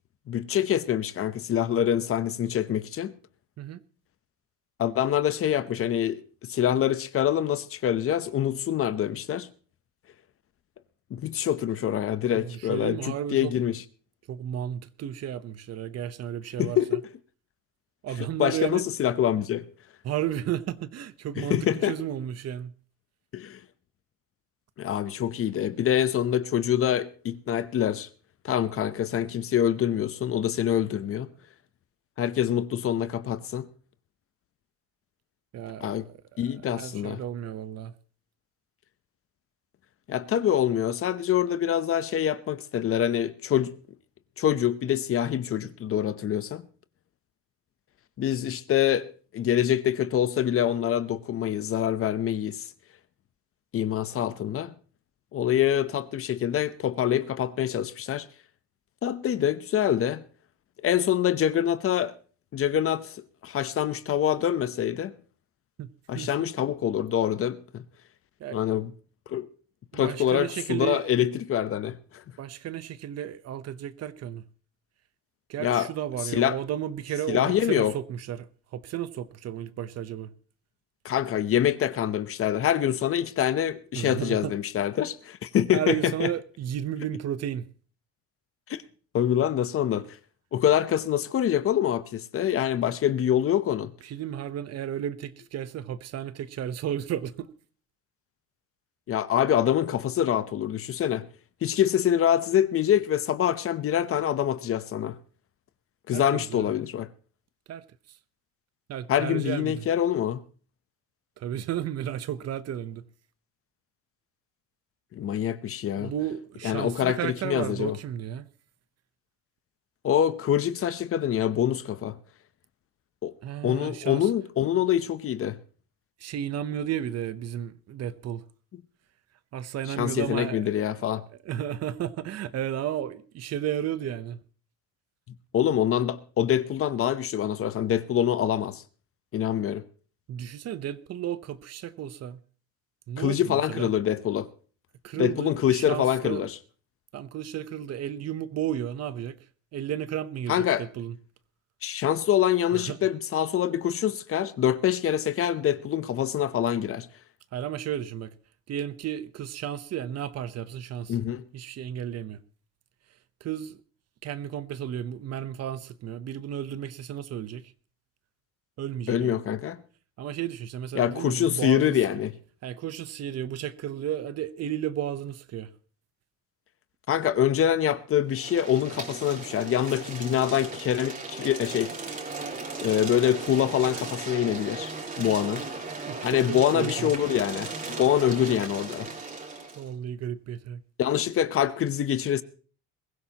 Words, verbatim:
Bütçe kesmemiş kanka silahların sahnesini çekmek için. Hı hı. Adamlar da şey yapmış hani silahları çıkaralım nasıl çıkaracağız unutsunlar demişler. Müthiş oturmuş oraya Bir direkt şey diyeyim böyle mi? cuk Harbi diye çok girmiş. çok mantıklı bir şey yapmışlar, ha. Gerçekten öyle bir şey varsa. Adamlar Başka yani nasıl silah kullanmayacak? harbiden çok mantıklı bir çözüm olmuş yani. Abi çok iyiydi. Bir de en sonunda çocuğu da ikna ettiler. Tamam kanka sen kimseyi öldürmüyorsun. O da seni öldürmüyor. Herkes mutlu sonla kapatsın. Ya Abi iyiydi her şeyde aslında. olmuyor vallahi. Ya tabii olmuyor. Sadece orada biraz daha şey yapmak istediler. Hani çocuk çocuk bir de siyahi bir çocuktu doğru hatırlıyorsam. Biz işte gelecekte kötü olsa bile onlara dokunmayız, zarar vermeyiz iması altında. Olayı tatlı bir şekilde toparlayıp kapatmaya çalışmışlar. Tatlıydı, güzeldi. En sonunda Juggernaut'a Juggernaut haşlanmış tavuğa dönmeseydi haşlanmış tavuk olur doğru değil mi? Ya Yani pr- pratik başka ne olarak suda şekilde elektrik verdi hani. başka ne şekilde alt edecekler ki onu? Gerçi şu Ya da var ya. O silah adamı bir kere o silah hapise nasıl yemiyor. sokmuşlar? Hapise nasıl sokmuşlar bunu ilk başta acaba? Kanka yemekle kandırmışlardır. Her gün sana iki tane şey atacağız demişlerdir. Her gün sana yirmi bin protein. Tabii lan nasıl ondan? O kadar kası nasıl koruyacak oğlum o hapiste? Yani başka bir yolu yok onun. Bir şey diyeyim mi? Harbiden eğer öyle bir teklif gelse hapishane tek çaresi olabilir o zaman. Ya abi adamın kafası rahat olur düşünsene. Hiç kimse seni rahatsız etmeyecek ve sabah akşam birer tane adam atacağız sana. Kızarmış Tertemiz da ya. olabilir bak. Tertemiz. Ya Her gün bir inek tercihen yer oğlum o. tabii canım, Mira çok rahat yanımda. Manyak bir şey ya. Bu Yani o şanslı bir karakteri karakter kim yazdı vardı, o acaba? kimdi ya? O kıvırcık saçlı kadın ya bonus kafa. O- Ha, Onun şans onun onun olayı çok iyiydi. şey inanmıyor diye bir de bizim Deadpool. Asla Şans inanmıyordu ama yetenek midir ya falan. evet, ama o işe de yarıyordu yani. Oğlum ondan da o Deadpool'dan daha güçlü bana sorarsan. Deadpool onu alamaz. İnanmıyorum. Düşünsene Deadpool'la o kapışacak olsa ne Kılıcı olurdu falan mesela? kırılır Deadpool'un. Deadpool'un Kırıldı, kılıçları falan şanslı. kırılır. Tam kılıçları kırıldı. El yumruk boğuyor. Ne yapacak? Ellerine kramp mı girecek Kanka Deadpool'un? şanslı olan yanlışlıkla sağa sola bir kurşun sıkar. Dört beş kere seker Deadpool'un kafasına falan girer. Hayır ama şöyle düşün bak. Diyelim ki kız şanslı ya. Ne yaparsa yapsın Hı şanslı. hı. Hiçbir şey engelleyemiyor. Kız kendini komple salıyor. Mermi falan sıkmıyor. Biri bunu öldürmek istese nasıl ölecek? Ölmeyecek. Ölmüyor kanka. Ama şey düşün işte, mesela Ya diyelim kurşun ki boğazını sıyırır s- yani. yani kurşun sıyırıyor. Bıçak kırılıyor. Hadi eliyle boğazını sıkıyor. Kanka önceden yaptığı bir şey onun kafasına düşer. Yandaki binadan keremik e, şey e, böyle tuğla falan kafasına inebilir Boğa'nın. Hani Boğa'na bir şey olur yani. Boğan ölür yani orada. Vallahi garip bir yetenek. Yanlışlıkla kalp krizi geçirir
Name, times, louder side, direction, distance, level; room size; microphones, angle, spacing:
voice 1, 0.3-3.1 4.8-9.5 11.1-13.8 16.6-17.0 18.4-19.6 21.4-22.0 23.3-23.6 24.8-28.1 28.4-31.3 32.2-33.7 35.8-36.1 36.4-37.2 40.1-43.7 44.4-46.6 48.2-49.1 49.3-52.7 53.7-54.7 55.3-58.3 59.0-60.2 60.8-62.1 62.5-63.2 63.4-65.1 66.1-67.8 68.5-68.9 69.3-69.5 69.9-72.2 75.6-75.9 76.3-76.6 77.3-77.9 81.0-86.3 88.7-88.8 89.1-90.1 90.5-93.9 99.1-101.3 101.6-105.2 106.1-107.1 109.1-110.4 115.1-116.1 116.6-118.0 120.0-122.2 123.2-123.3 123.6-125.6 130.0-131.2 135.5-138.8 139.3-139.8 143.2-144.5 145.2-146.6 150.5-150.8 151.8-157.1 161.1-161.4 169.1-169.8 171.0-172.3 177.1-181.9 182.8-184.9 185.2-185.6 186.2-189.1 191.0-192.4, left 10 dB, 45° left, 0.8 m, -25 dB
voice 2, 12.3-13.5 14.3-16.8 18.0-18.8 20.0-22.7 35.5-37.9 65.8-65.9 66.1-66.3 68.4-68.6 69.9-71.1 72.4-74.4 75.5-78.5 78.7-80.3 83.9-84.5 85.7-87.7 89.9-90.0 94.0-97.5 106.1-106.7 107.7-107.8 108.1-108.2 108.9-109.9 111.4-113.0 115.9-118.5 123.4-124.3 126.2-128.4 129.5-130.9 131.4-134.4 140.3-142.4 143.1-143.9 145.0-146.5 147.1-149.3 149.7-151.2 152.7-153.0 157.5-158.3 158.7-161.3 161.5-162.4 163.4-163.8 164.2-167.6 168.8-169.4 170.2-172.0 172.6-175.7 186.1-187.1 189.8-190.8, right 10 dB, 50° right, 0.9 m, -33 dB
sound 1, 178.3-189.9, right 3 dB, 25° right, 3.6 m, -37 dB
22.0 x 15.5 x 3.0 m
cardioid pair, 120°, 32 cm